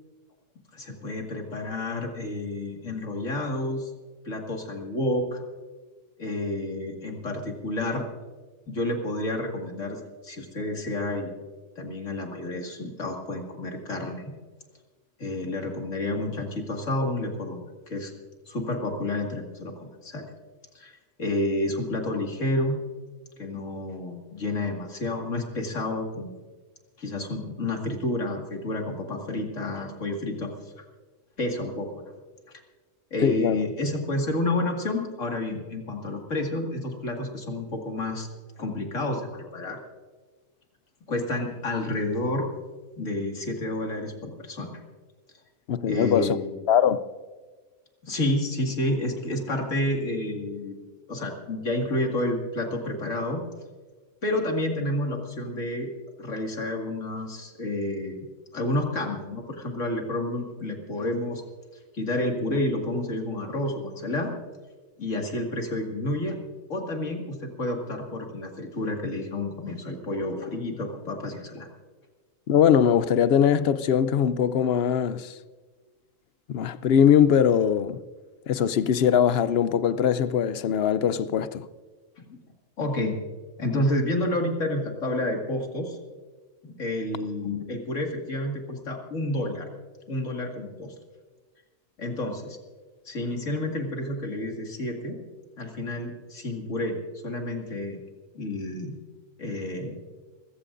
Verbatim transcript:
Se puede preparar eh, enrollados, platos al wok. Eh, en particular, yo le podría recomendar, si usted desea, y también a la mayoría de sus invitados pueden comer carne, eh, le recomendaría un chanchito asado, un le cordon, que es súper popular entre nuestros comensales. Eh, es un plato ligero, que no llena demasiado, no es pesado como quizás un, una fritura, fritura con papas fritas, pollo frito, pesa un poco, ¿no? Sí, claro. Eh, esa puede ser una buena opción. Ahora bien, en cuanto a los precios, estos platos que son un poco más complicados de preparar, cuestan alrededor de siete dólares por persona. Ok, me parece muy Eh, caro. sí, sí, sí, es, es parte, eh, o sea, ya incluye todo el plato preparado, pero también tenemos la opción de realizar algunas, eh, algunos cambios, ¿no? Por ejemplo, le, le podemos quitar el puré y lo podemos servir con arroz o con ensalada, y así el precio disminuye. O también usted puede optar por la fritura que le dije a un comienzo, el pollo frito con papas y ensalada. No, bueno, me gustaría tener esta opción que es un poco más, más premium, pero eso sí quisiera bajarle un poco el precio, pues se me va el presupuesto. Ok, entonces viéndolo ahorita en esta tabla de costos, el, el puré efectivamente cuesta un dólar, un dólar como costo. Entonces, si inicialmente el precio que le di es de siete, al final sin puré, solamente el, eh,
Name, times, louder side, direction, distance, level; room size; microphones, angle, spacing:
voice 1, 0.7-3.9 4.2-5.4 6.2-8.0 8.7-11.3 11.8-14.4 15.2-18.1 18.5-20.3 20.7-22.8 23.4-26.3 27.0-30.5 31.4-32.0 33.1-38.3 38.6-39.8 41.1-42.5 43.0-44.7 45.8-46.6 48.0-50.7 51.1-53.4 54.2-55.9 56.2-58.2 58.5-61.4 61.9-64.3 65.0-66.4 66.7-71.7 82.2-82.4 82.8-83.2 83.6-86.0 86.6-89.7 90.1-90.9 92.0-92.6 93.1-95.2 95.6-97.0 97.2-98.0 98.3-99.0 99.4-100.0, left 1 dB, 80° left, 2.5 m, -30 dB
voice 2, 33.2-33.7 45.7-46.4 46.7-47.0 72.5-75.3 76.5-78.0 78.5-81.7, left 8 dB, 60° left, 0.8 m, -21 dB
26.5 x 15.0 x 2.6 m
omnidirectional pair, 1.3 m